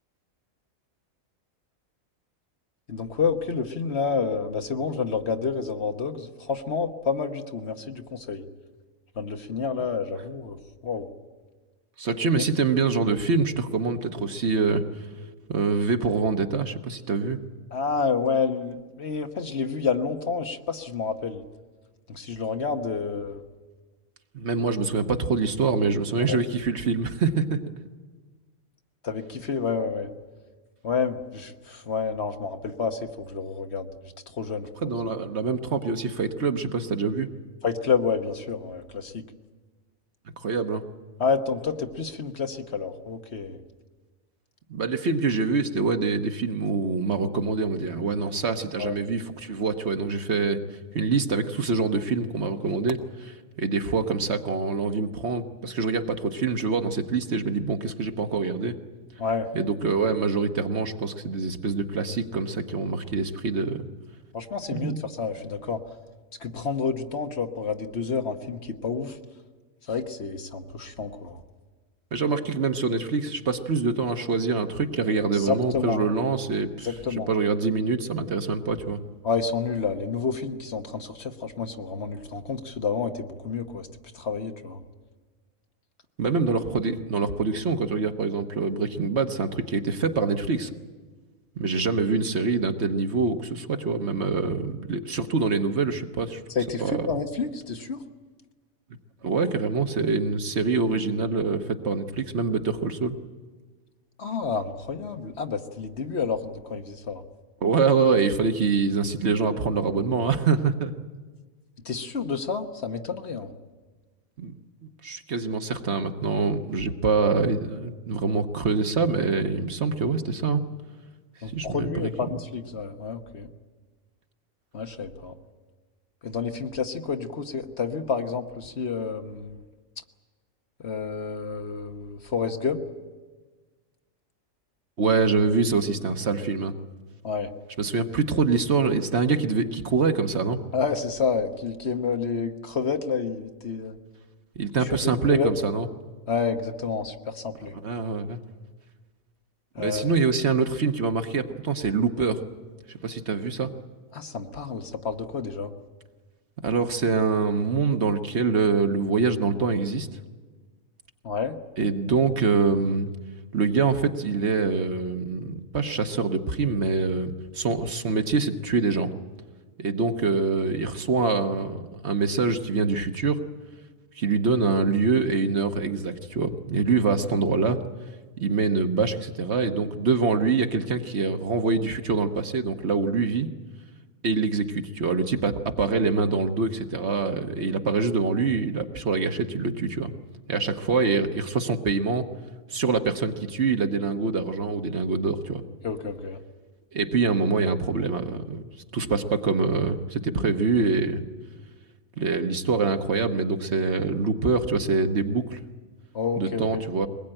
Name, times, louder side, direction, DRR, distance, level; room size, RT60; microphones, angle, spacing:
voice 1, 2.9-8.4 9.2-11.1 12.4-12.5 17.7-21.4 22.1-23.4 26.3-26.4 29.0-30.1 30.8-33.9 34.3-34.9 37.6-39.2 41.2-43.6 48.8-48.9 59.2-59.5 64.3-65.8 66.4-69.2 69.9-71.4 75.3-76.0 76.8-77.3 79.2-83.9 84.1-84.8 96.5-98.0 104.2-107.2 111.8-113.5 121.4-123.5 124.7-125.3 126.2-129.6 130.8-132.8 137.2-137.5 140.7-144.0 144.8-145.5 146.3-147.7 149.7-150.1 154.1-155.7 161.2-161.6 195.8-196.4 206.1-207.1, left 5 dB, 55° left, 6 dB, 1.4 m, -29 dB
voice 2, 12.0-15.1 15.5-17.4 24.3-27.6 34.8-37.3 40.4-40.8 44.7-50.6 50.9-58.7 59.5-63.9 64.7-65.0 72.1-76.9 77.3-79.0 86.2-90.7 91.6-96.4 96.8-97.1 99.2-103.2 107.6-110.9 114.4-114.5 115.0-120.6 121.5-122.4 135.0-136.7 137.8-140.6 144.6-145.9 147.8-148.4 149.8-152.4 153.0-153.7 156.6-160.1 161.8-163.1 163.5-169.1 169.8-173.4 174.2-177.8 178.4-183.5 184.2-190.1 190.5-192.3 192.7-195.6 196.9-201.2 202.2-205.6 206.4-207.1, right 4 dB, 55° right, 7 dB, 1.3 m, -25 dB
22.5 x 20.5 x 8.9 m, 1.4 s
omnidirectional pair, 1.4 m